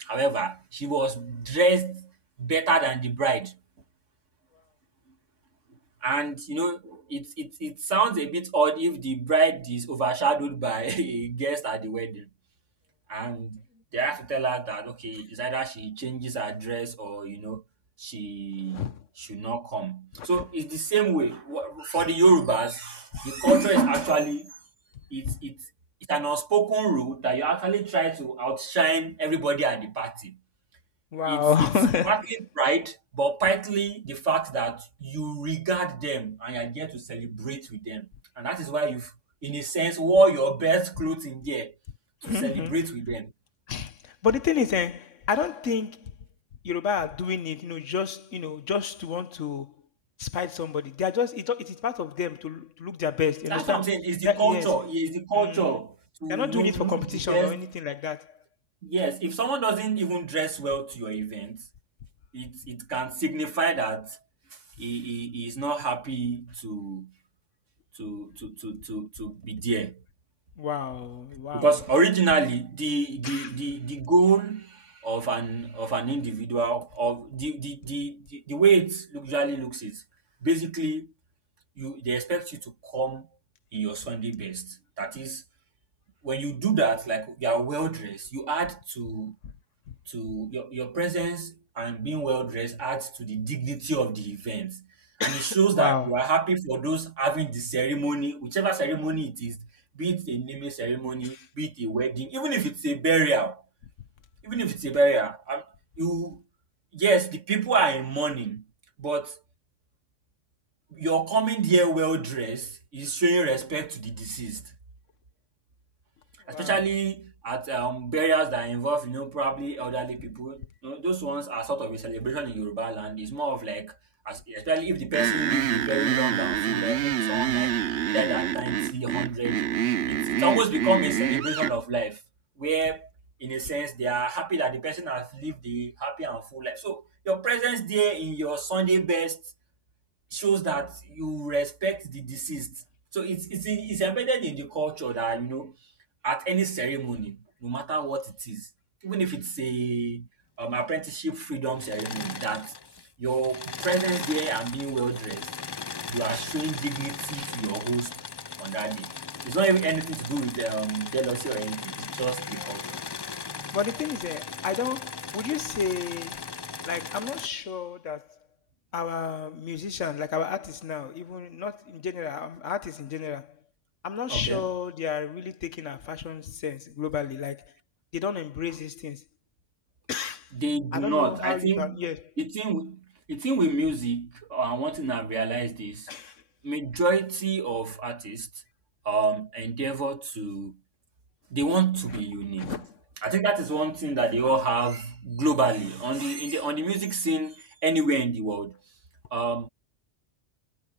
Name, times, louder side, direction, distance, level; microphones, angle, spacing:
voice 1, 0.0-2.1 2.4-3.6 6.0-12.3 13.1-13.6 13.9-17.6 18.0-18.9 19.2-24.5 25.1-25.6 26.1-30.4 31.3-31.7 32.0-38.1 38.4-39.1 39.4-41.7 42.2-43.3 53.5-56.0 56.2-57.7 58.8-61.6 62.3-64.2 64.8-67.1 68.0-70.0 71.5-80.0 80.4-81.1 81.8-83.3 83.7-85.4 86.2-89.4 90.1-94.8 95.2-99.7 100.0-103.6 104.4-105.7 106.0-106.4 106.9-108.6 109.0-109.4 110.9-114.7 116.5-124.0 124.3-127.8 128.1-129.6 130.1-132.2 132.6-133.1 133.4-139.4 140.3-142.7 143.1-145.7 146.2-148.7 149.0-150.3 150.6-152.7 153.2-155.5 156.1-158.2 158.6-159.1 159.4-163.0 174.3-174.7 180.5-182.0 182.4-186.1 186.6-188.5 189.1-190.8 191.5-192.8 193.2-198.8 199.3-199.7, right 4 dB, 85° right, 2.0 m, -27 dB
voice 2, 18.7-19.0 20.2-20.3 25.2-25.4 31.1-32.2 42.2-42.7 43.7-46.1 46.6-49.7 50.2-53.9 54.2-54.7 55.3-55.8 56.3-58.3 70.6-71.7 73.2-73.5 89.4-89.5 89.9-90.0 95.2-96.1 116.5-116.8 162.5-162.7 163.7-166.5 166.8-168.3 168.9-173.5 174.0-177.7 178.1-179.2 180.1-180.5 180.9-182.3 186.1-186.4 192.6-192.9, left 7 dB, 90° left, 1.5 m, -30 dB
sound 1, 125.1-131.7, right 11 dB, 65° right, 0.9 m, -26 dB
Engine / Mechanisms, 151.7-153.0 153.3-167.5, left 5 dB, 40° left, 0.3 m, -37 dB
omnidirectional pair, 1.2 m